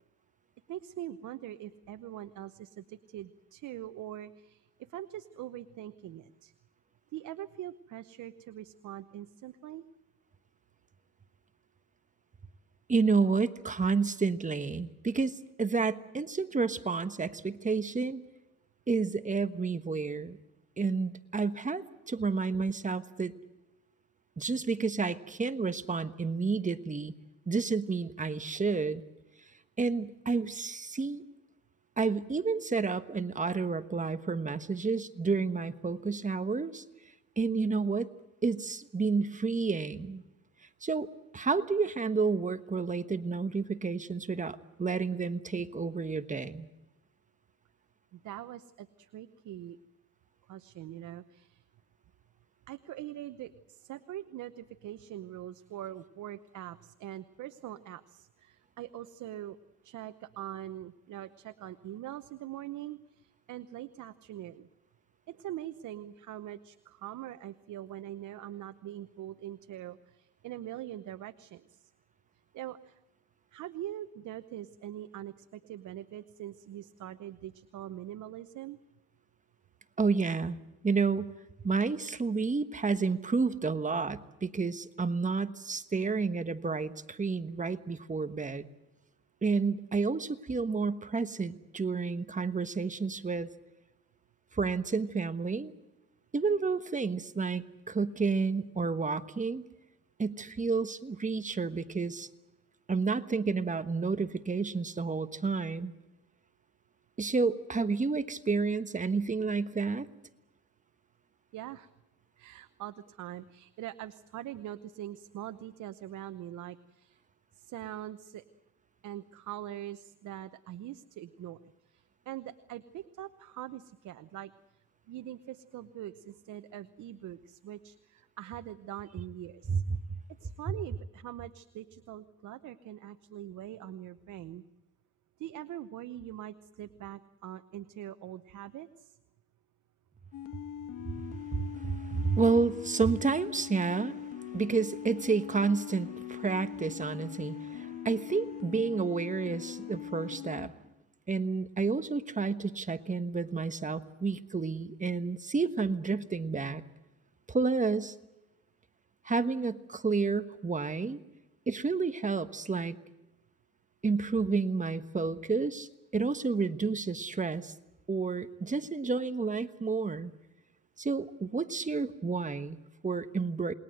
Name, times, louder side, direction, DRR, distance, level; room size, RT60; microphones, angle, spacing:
voice 1, 0.7-6.5 7.1-9.8 48.1-49.8 50.5-51.6 52.7-59.6 59.8-64.7 65.3-71.8 72.5-73.0 73.5-78.8 111.5-111.9 112.4-117.2 117.6-118.4 119.0-121.6 121.9-124.5 125.1-129.8 130.4-134.6 135.4-139.1, right 12 dB, 75° right, 11 dB, 0.9 m, -43 dB
voice 2, 12.9-18.2 18.9-20.4 20.8-23.3 24.4-27.1 27.5-29.0 29.8-31.2 32.0-36.8 37.4-38.1 38.4-40.2 40.8-46.7 80.0-80.6 80.8-81.3 81.6-88.7 89.4-93.5 94.5-95.7 96.3-99.6 100.2-102.3 102.9-105.9 107.2-110.1 129.7-130.0 141.0-141.2 141.5-144.2 144.5-150.7 151.3-156.8 157.5-158.1 159.2-161.2 161.7-163.0 164.0-167.7 168.1-170.3 171.0-173.7, right 4 dB, 25° right, 11 dB, 1.3 m, -30 dB
sound 1, 140.3-150.7, left 10 dB, 85° left, 1.5 m, -42 dB
28.5 x 20.5 x 7.8 m, 0.98 s
cardioid pair, 90°, 30 cm